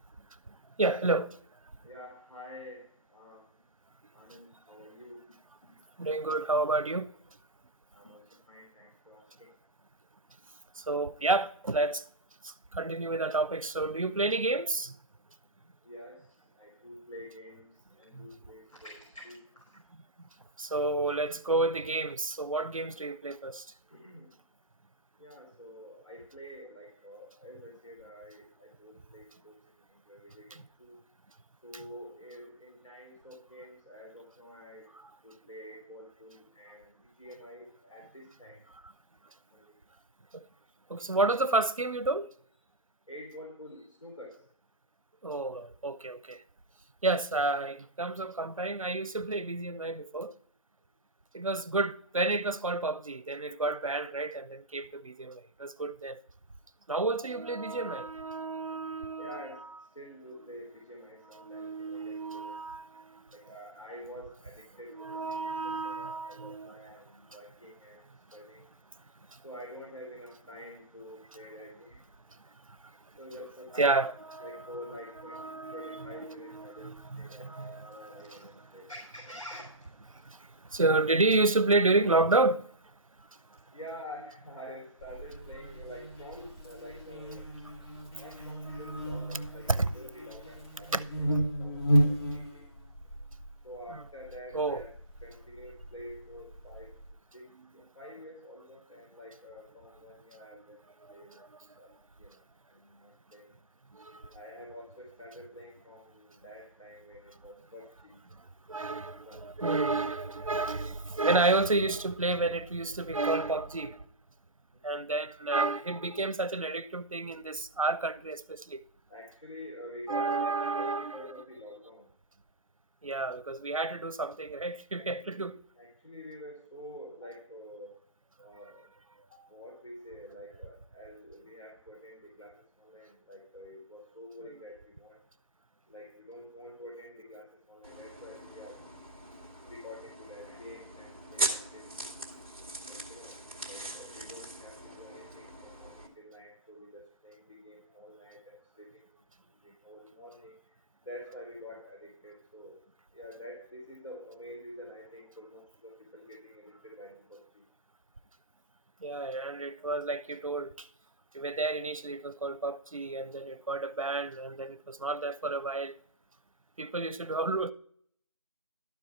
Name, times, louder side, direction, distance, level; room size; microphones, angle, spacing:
voice 1, 0.8-1.4 4.3-4.4 6.0-7.1 10.7-12.0 12.4-15.0 18.1-18.3 20.6-23.7 30.5-30.6 40.3-40.4 40.9-42.3 45.2-46.4 47.0-50.3 51.3-56.2 56.9-59.5 61.3-63.6 64.9-66.7 69.3-69.4 73.8-74.6 75.3-78.0 80.1-82.7 88.8-89.0 89.3-89.4 89.7-89.9 90.9-91.0 93.9-94.0 94.5-94.8 101.3-101.6 103.9-104.3 108.7-114.0 114.8-118.8 120.1-121.2 123.0-125.5 134.4-134.6 159.0-160.9 161.3-165.9 166.8-167.7, right 2 dB, 75° right, 0.7 m, -30 dB
voice 2, 1.8-3.5 4.1-5.2 5.7-5.8 6.0-6.1 7.9-9.5 15.8-19.8 23.8-24.4 25.2-31.0 31.6-34.9 35.2-38.6 39.5-39.7 43.1-44.4 53.5-53.7 59.2-62.6 63.3-65.2 65.8-68.7 69.4-72.0 73.2-74.0 74.4-76.9 77.2-79.6 83.7-87.4 88.2-92.7 93.6-94.9 95.2-96.9 97.3-97.4 97.7-100.8 101.1-101.5 101.7-101.9 102.2-102.4 102.7-103.6 104.3-108.2 109.2-109.4 119.1-122.1 124.9-128.0 128.4-128.9 129.3-135.2 135.9-138.8 139.6-141.9 142.9-143.4 143.6-149.2 149.5-150.8 151.0-152.8 153.1-157.6, equal, 75° left, 3.4 m, -48 dB
Buzz, 85.0-97.1, right 1 dB, 45° left, 2.4 m, -34 dB
sound 1, 137.8-146.1, right 1 dB, 20° right, 1.3 m, -39 dB
12.5 x 4.7 x 5.7 m
figure-of-eight pair, 170°, 18 cm